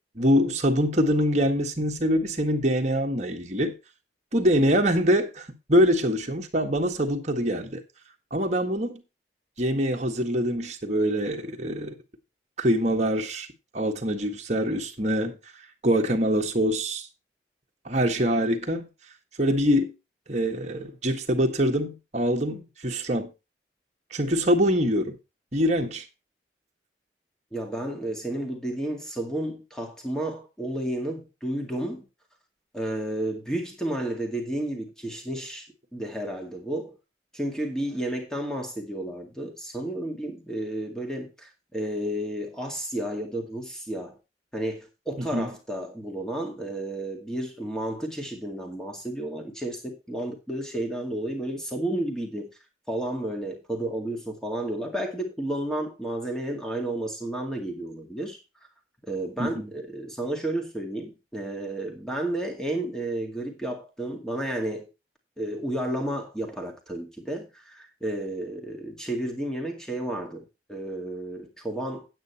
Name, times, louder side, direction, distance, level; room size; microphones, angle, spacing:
voice 1, 0.1-3.7 4.3-7.8 8.3-9.0 9.6-11.9 12.6-13.5 13.7-15.4 15.8-17.1 17.8-18.9 19.4-19.9 20.3-23.3 24.1-25.2 25.5-26.0 45.2-45.5 59.4-59.7, equal, 40° right, 1.7 m, -24 dB
voice 2, 27.5-32.1 32.7-35.6 35.9-37.0 37.3-44.2 44.5-52.5 52.9-58.4 59.1-64.9 65.4-72.1, right 1 dB, 5° left, 2.1 m, -32 dB
9.2 x 8.8 x 4.3 m
head